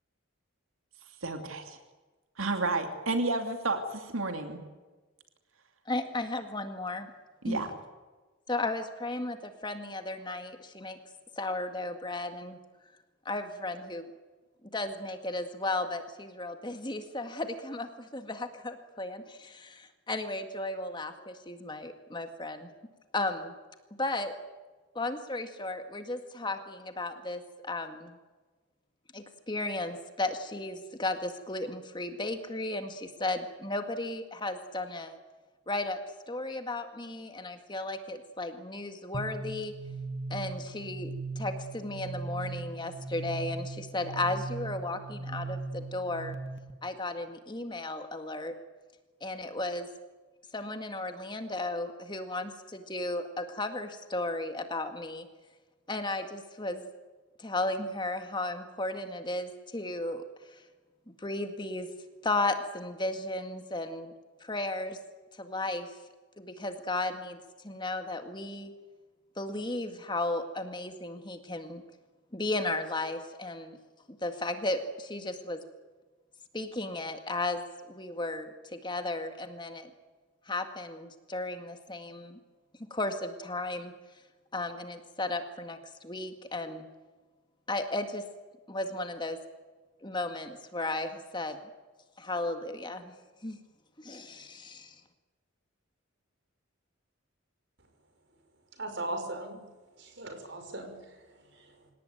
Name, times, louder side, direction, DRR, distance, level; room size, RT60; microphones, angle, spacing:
voice 1, 1.2-1.8 2.4-4.6 7.4-7.7, right 3 dB, 75° right, 6 dB, 2.7 m, -31 dB
voice 2, 5.9-7.1 7.4-7.6 8.5-11.0 11.4-12.6 13.3-14.1 14.7-22.7 23.1-23.5 24.0-24.3 25.0-28.2 29.1-35.2 35.7-36.0 36.3-39.7 40.3-46.4 46.8-48.6 49.2-49.9 50.5-55.3 55.9-56.8 57.4-60.6 61.2-61.9 62.2-64.1 64.4-65.0 65.3-65.9 66.4-67.4 67.6-68.7 69.4-71.8 72.3-73.8 74.2-75.6 76.5-79.9 80.5-82.4 82.9-83.9 84.5-86.9 87.7-88.2 88.7-89.4 90.0-91.6 92.2-93.1 93.4-93.6 94.0-95.0, left 2 dB, 20° left, 7 dB, 1.9 m, -35 dB
sound 1, 39.1-46.7, right 3 dB, 30° right, 1.5 m, -38 dB
voice 3, 98.7-99.6 100.0-101.9, right 1 dB, 55° right, 6 dB, 5.8 m, -39 dB
27.0 x 18.0 x 9.3 m, 1.3 s
head